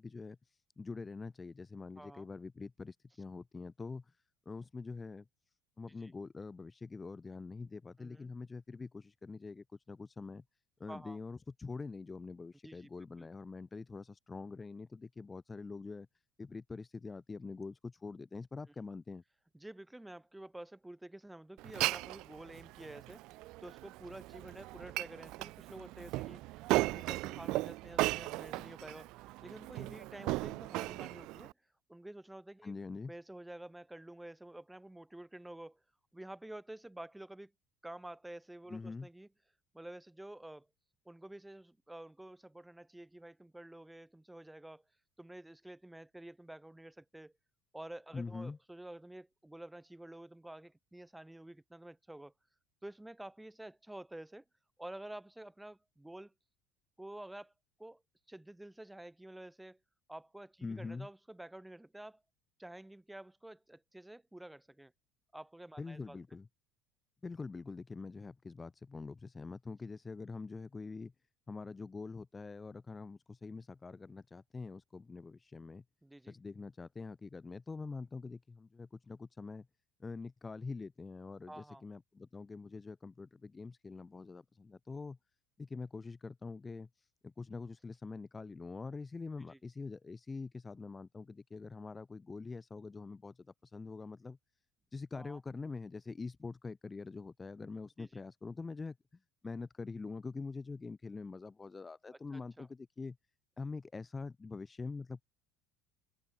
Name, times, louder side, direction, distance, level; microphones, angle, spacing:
voice 1, 0.0-4.2 4.4-5.3 5.8-10.4 10.8-16.1 16.4-19.2 32.6-33.1 38.7-39.1 48.1-48.6 60.6-61.1 65.8-66.5 67.2-71.1 71.5-75.8 76.3-79.7 80.0-85.2 85.6-94.4 94.9-99.0 99.4-103.2 103.6-105.2, left 4 dB, 15° left, 1.8 m, -45 dB
voice 2, 2.0-2.3 6.0-6.1 8.0-8.3 10.9-11.2 12.6-12.9 13.2-13.3 19.5-23.2 23.6-26.4 26.8-29.1 29.4-31.5 31.9-32.7 33.1-35.8 36.1-37.5 37.8-39.3 39.7-40.7 41.0-44.8 45.2-47.3 47.7-52.3 52.8-54.4 54.8-56.3 57.0-57.5 57.8-58.0 58.3-59.8 60.1-62.2 62.6-64.9 65.3-66.2 76.0-76.4 81.5-81.8 89.5-89.6 95.1-95.4 98.0-98.1 102.3-102.7, right 1 dB, 5° right, 5.2 m, -50 dB
Glass, 21.6-31.5, right 20 dB, 55° right, 1.3 m, -37 dB
cardioid pair, 165°, 0 cm